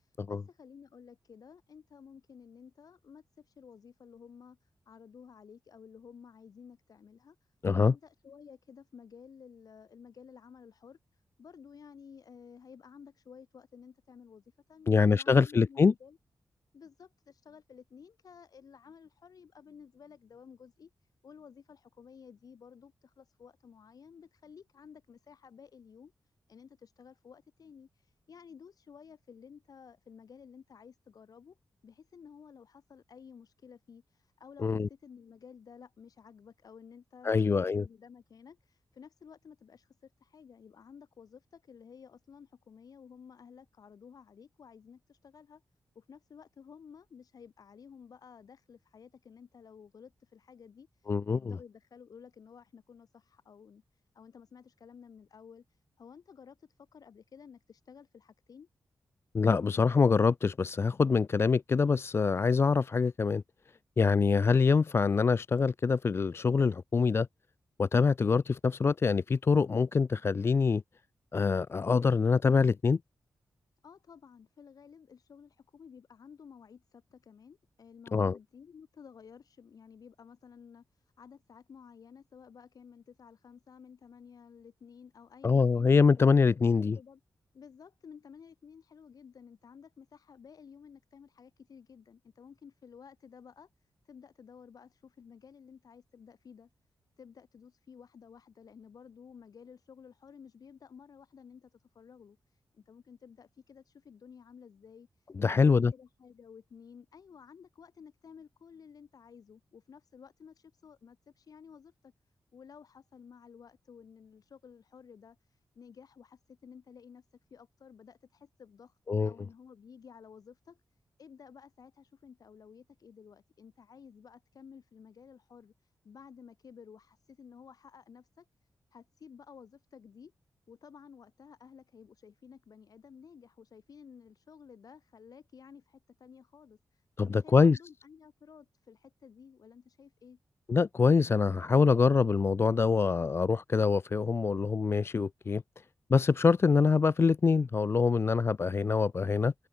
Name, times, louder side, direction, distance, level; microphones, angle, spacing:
voice 1, 0.0-16.2 16.7-31.6 31.8-45.6 45.9-58.7 73.8-85.9 86.8-87.2 87.5-96.7 97.2-112.1 112.5-119.0 119.2-128.5 128.9-130.3 130.7-140.4, left 6 dB, 70° left, 3.2 m, -54 dB
voice 2, 7.6-7.9 14.9-15.9 34.6-34.9 37.2-37.8 51.1-51.6 59.3-63.4 64.0-67.3 67.8-70.8 71.3-73.0 78.1-78.4 85.4-87.0 105.4-105.9 119.1-119.3 137.2-137.8 140.7-145.6 146.1-149.5, left 5 dB, 40° left, 0.5 m, -25 dB
wide cardioid pair, 115°, 7 cm